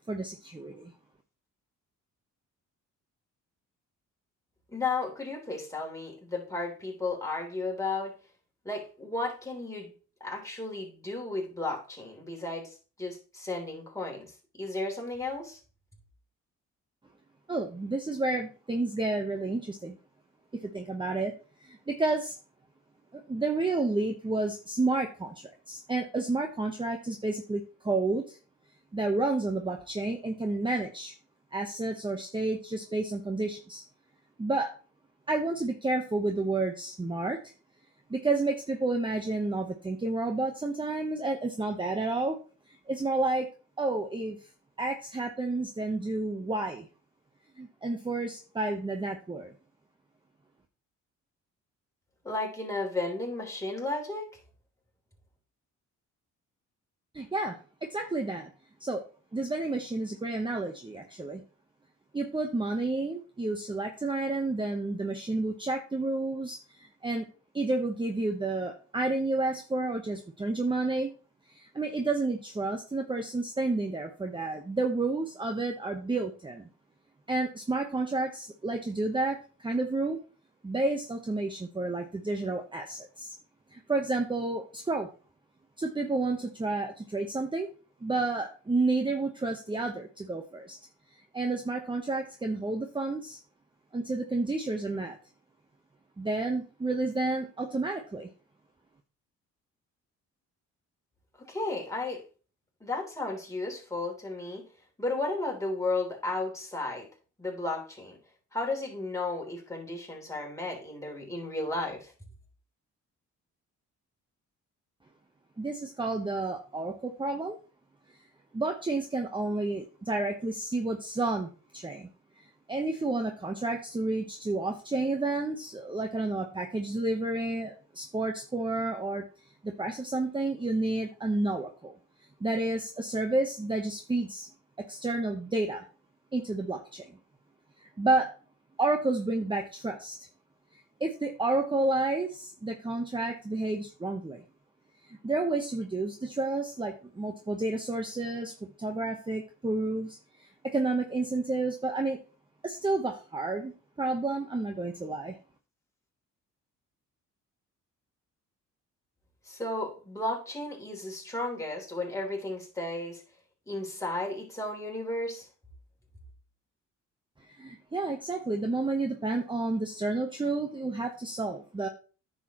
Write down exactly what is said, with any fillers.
for the security. Now, could you please tell me the part people argue about? Like, what can you actually do with blockchain besides just sending coins? Is there something else? Oh, this is where things get really interesting, if you think about it. Because the real leap was smart contracts. And a smart contract is basically code that runs on the blockchain and can manage assets or states just based on conditions. But I want to be careful with the word smart because it makes people imagine overthinking robots sometimes, and it's not that at all. It's more like, oh, if X happens, then do Y, enforced by the network. Like in a vending machine logic? Yeah, exactly that. So, this vending machine is a great analogy, actually. You put money in, you select an item, then the machine will check the rules and either will give you the item you asked for or just return your money. I mean, it doesn't need trust in the person standing there for that. The rules of it are built in. And smart contracts let you do that kind of rule based automation for like the digital assets. For example, scroll. Two people want to try to trade something, but neither will trust the other to go first. And the smart contracts can hold the funds until the conditions are met, then release them automatically. Okay, I that sounds useful to me, but what about the world outside the blockchain? How does it know if conditions are met in the re- in real life? This is called the Oracle problem. Blockchains can only directly see what's on chain. And if you want a contract to reach to off-chain events, like I don't know, a package delivery, sports score, or the price of something, you need an oracle. That is a service that just feeds external data into the blockchain. But oracles bring back trust. If the oracle lies, the contract behaves wrongly. There are ways to reduce the trust, like multiple data sources, cryptographic proofs, economic incentives, but I mean, it's still the hard problem, I'm not going to lie. So, blockchain is the strongest when everything stays inside its own universe? Yeah, exactly. The moment you depend on the external truth, you have to solve the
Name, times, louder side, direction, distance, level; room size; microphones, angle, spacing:
voice 1, 0.1-0.9 17.5-20.0 20.5-21.3 21.6-22.4 23.1-28.4 28.9-31.1 31.5-33.8 34.4-34.7 35.3-37.5 38.1-42.4 42.7-43.5 43.8-44.4 44.8-46.9 47.6-49.5 57.1-58.5 58.8-59.0 59.3-61.4 62.1-67.3 67.5-71.1 71.5-76.7 77.3-80.2 80.6-83.3 83.7-85.1 85.8-87.7 88.0-90.8 91.3-93.4 93.9-95.2 96.2-98.3 115.6-117.6 118.5-122.1 122.7-129.2 129.6-131.9 132.4-134.5 134.8-135.8 136.3-137.1 137.8-138.3 138.8-140.3 141.0-144.4 145.1-148.5 148.8-152.2 152.6-155.3 167.5-171.9, right 2 dB, 15° right, 1.0 m, -30 dB
voice 2, 4.7-8.2 8.6-9.9 10.2-15.6 52.2-54.3 101.4-102.2 102.8-104.7 105.0-107.1 107.4-108.2 108.5-112.1 159.4-163.2 163.7-165.5, left 2 dB, 10° left, 3.2 m, -34 dB
9.9 x 6.7 x 3.0 m
cardioid pair, 90°, 30 cm